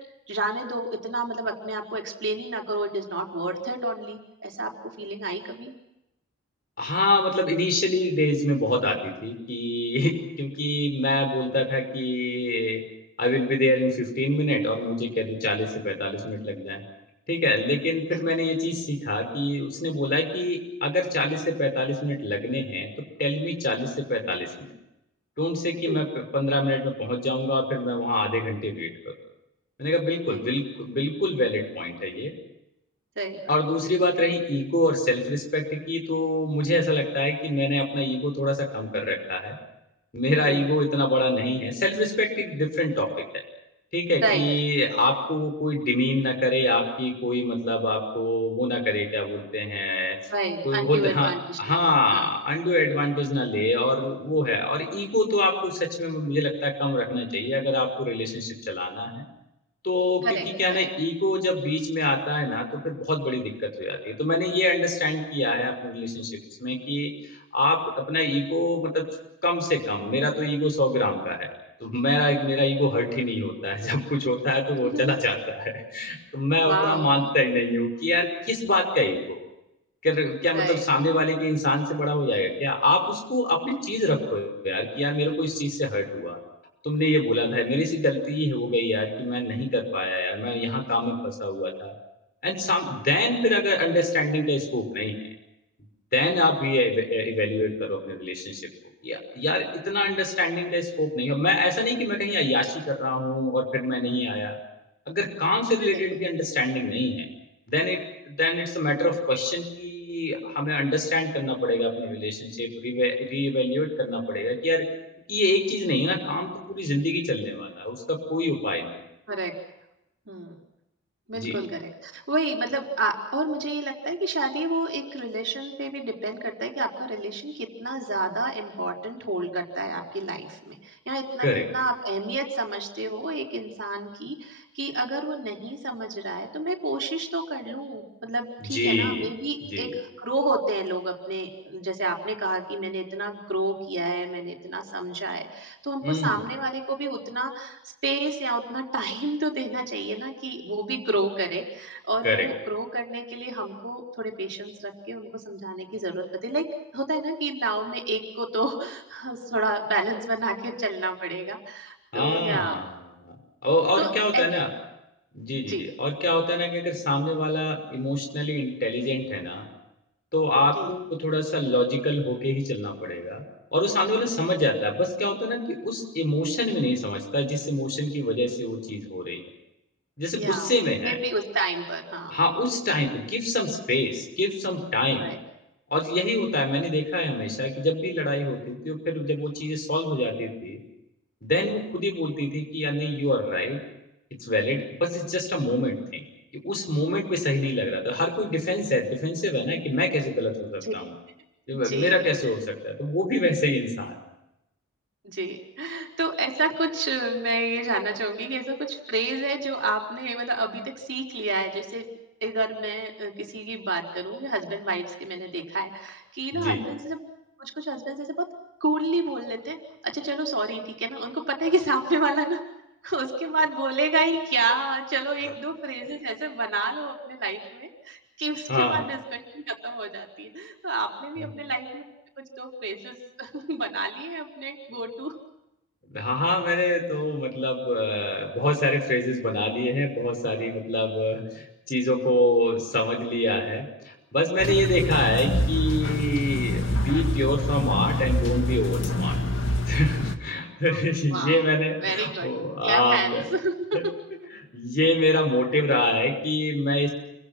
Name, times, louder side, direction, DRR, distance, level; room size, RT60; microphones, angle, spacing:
voice 1, 0.3-4.7 5.0-5.7 25.9-26.0 30.3-30.4 33.2-33.4 40.4-40.6 44.2-44.4 50.3-51.8 52.1-52.3 60.2-60.8 74.8-75.1 76.6-77.3 80.5-80.8 105.9-106.0 119.3-119.5 120.3-120.6 121.3-156.7 156.9-162.8 164.0-164.6 165.6-165.8 170.7-170.9 180.4-180.7 181.0-182.4 185.1-185.4 200.8-200.9 201.7-202.2 205.2-212.0 212.4-217.2 217.6-218.3 218.8-219.8 220.0-222.6 223.0-232.0 232.4-235.3 244.7-244.8 251.3-251.6 252.0-252.5 252.8-253.7, right 2 dB, 65° right, 1 dB, 4.5 m, -29 dB
voice 2, 6.8-12.8 13.2-16.8 17.3-24.7 25.4-29.1 29.8-32.3 33.5-39.6 40.1-43.4 43.9-50.2 50.6-51.3 51.6-59.2 59.8-66.3 66.6-69.1 69.4-71.5 71.8-79.4 80.0-86.4 86.8-91.9 92.4-95.1 96.1-98.6 99.0-104.6 105.1-107.3 107.7-114.8 115.3-118.9 121.3-121.6 131.4-131.6 138.7-139.3 139.6-139.9 146.0-146.4 152.2-152.5 162.1-162.9 163.2-163.4 163.6-164.7 165.3-169.7 170.3-173.4 173.7-179.4 180.2-181.1 182.3-185.3 185.9-190.8 191.4-193.8 194.4-196.2 196.5-201.1 201.7-204.2 216.5-216.8 228.7-229.0 231.4-231.5 236.1-249.4 249.9-253.4 253.9-254.0 254.7-257.1, left 1 dB, 45° left, 5 dB, 6.0 m, -25 dB
sound 1, 244.6-250.3, left 1 dB, 75° left, 2.1 m, -26 dB
29.5 x 25.0 x 6.2 m, 0.85 s
head